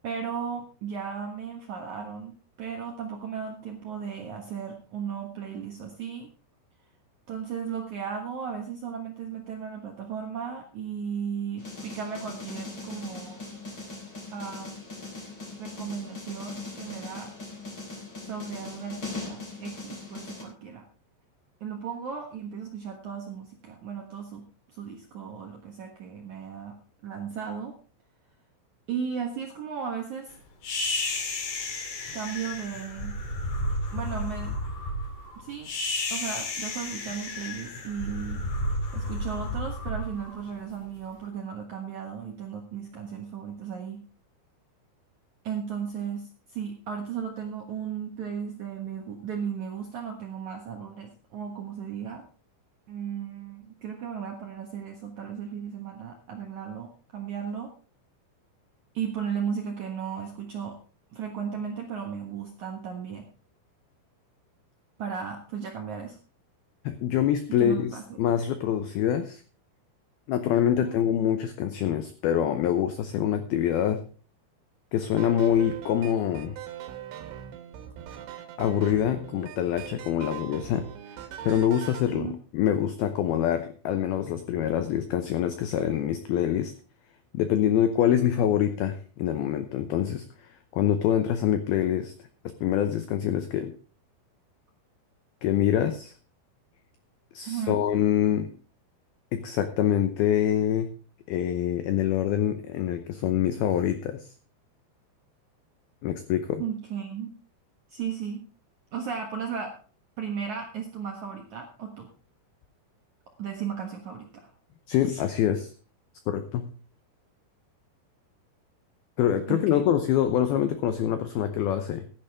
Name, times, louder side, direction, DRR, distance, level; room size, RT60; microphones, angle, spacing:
voice 1, 0.0-6.3 7.3-13.4 14.3-14.7 15.6-17.3 18.2-20.8 21.6-24.4 24.7-26.8 27.0-27.8 28.9-30.3 32.1-33.1 33.9-34.5 35.4-35.7 36.1-38.5 38.9-44.0 45.4-52.2 52.9-57.7 58.9-60.8 61.1-63.2 65.0-66.2 67.6-68.2 70.7-71.0 82.1-82.4 97.5-97.8 106.6-107.3 107.9-108.4 108.9-109.8 110.2-112.1 113.4-114.5 119.5-119.8, right 7 dB, 65° right, 2 dB, 1.9 m, -35 dB
sound 1, 11.6-20.4, left 3 dB, 25° left, 4.9 m, -40 dB
sound 2, 30.6-41.0, left 1 dB, 70° left, 5.5 m, -32 dB
voice 2, 66.8-67.9 68.2-69.4 70.3-74.1 74.9-76.6 78.6-80.9 81.4-86.7 87.3-90.3 90.7-92.1 92.4-93.7 95.4-96.1 97.3-98.5 99.3-100.9 101.3-104.2 106.0-106.6 114.9-115.7 116.3-116.7 119.2-122.1, left 10 dB, 90° left, 9 dB, 2.1 m, -25 dB
sound 3, 75.2-82.1, right 11 dB, 80° right, 3.8 m, -41 dB
15.5 x 11.0 x 3.5 m, 0.38 s
omnidirectional pair, 5.6 m